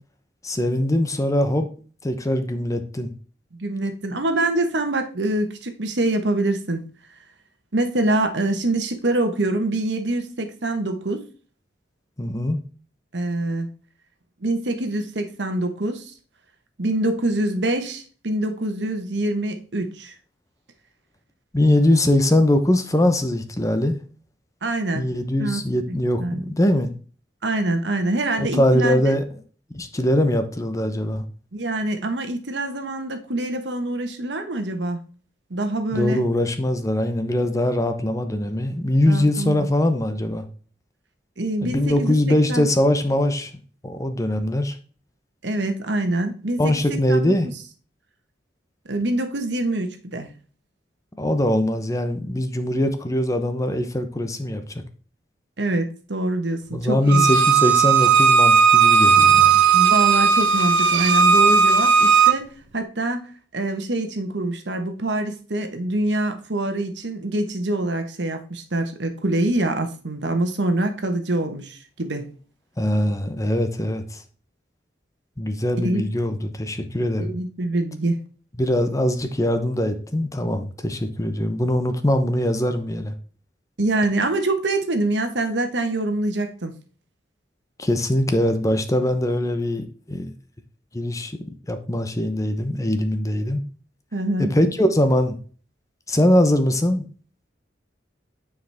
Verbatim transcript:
Sevindim, sonra hop tekrar gümlettin. Gümlettin. Ama bence sen bak e, küçük bir şey yapabilirsin. Mesela e, şimdi şıkları okuyorum. bin yedi yüz seksen dokuz, Hı hı. e, bin sekiz yüz seksen dokuz, bin dokuz yüz beş, bin dokuz yüz yirmi üç. bin yedi yüz seksen dokuz Fransız ihtilali. Aynen. Fransız bin yedi yüz yetmiş yok ihtilali. değil mi? Aynen, aynen. O Herhalde ihtilalde tarihlerde işçilere mi yaptırıldı acaba? yani ama ihtilal zamanında kuleyle falan uğraşırlar mı acaba? Daha Doğru, böyle uğraşmazlar aynen. Biraz daha rahatlama dönemi. Bir yüz yıl sonra rahatlama. falan mı acaba? E, bin sekiz yüz bin dokuz yüz beşte seksen savaş mavaş, o o dönemler. evet aynen. Son şık neydi? bin sekiz yüz seksen dokuz, e, bin dokuz yüz yirmi üç bir de. O da olmaz. Yani biz cumhuriyet kuruyoruz, adamlar Eyfel Kulesi mi yapacak? Evet doğru diyorsun. O zaman Çok iyi. bin sekiz yüz seksen dokuz mantıklı gibi geliyor yani. Vallahi çok mantıklı. Aynen doğru cevap. İşte hatta e, şey için kurmuşlar. Bu Paris'te Dünya Fuarı için geçici olarak şey yapmışlar e, kuleyi ya aslında ama sonra kalıcı olmuş gibi. Ha, evet evet. Güzel bir İlginç, bilgi oldu. Teşekkür ederim. ilginç bir bilgi. Biraz azıcık yardım da ettin. Tamam, teşekkür ediyorum. Bunu unutmam, bunu yazarım bir yere. Yani ama çok da etmedim ya. Sen zaten yorumlayacaktın. Kesinlikle evet. Başta ben de öyle bir e, giriş yapma şeyindeydim, eğilimindeydim. Hı E hı. peki o zaman sen hazır mısın?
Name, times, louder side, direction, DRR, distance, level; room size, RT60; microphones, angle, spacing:
voice 1, 0.4-1.7 2.0-3.1 12.2-12.6 21.5-24.0 24.9-26.9 28.4-29.2 29.7-31.2 35.9-40.4 41.6-43.5 43.8-44.8 46.6-47.5 51.2-54.8 56.7-59.6 72.8-74.2 75.4-77.3 78.6-83.1 87.8-90.3 90.9-91.3 91.7-93.6 94.4-95.4 96.1-97.0, left 1 dB, 20° left, 8 dB, 0.8 m, -22 dB
voice 2, 3.5-6.8 7.7-11.2 13.1-13.7 14.4-16.1 16.8-20.1 24.6-25.1 25.4-25.6 25.9-26.5 27.4-29.2 31.5-35.0 35.5-36.2 39.0-39.7 41.4-42.7 45.4-46.8 47.1-47.3 48.9-50.3 55.6-57.2 59.7-63.2 63.5-72.3 75.8-76.0 77.2-78.2 83.8-86.7 94.1-94.5, right 2 dB, 70° right, 7 dB, 1.2 m, -25 dB
Bowed string instrument, 57.1-62.3, right 5 dB, 85° right, 0.7 m, -15 dB
9.1 x 4.9 x 3.5 m, 0.39 s
head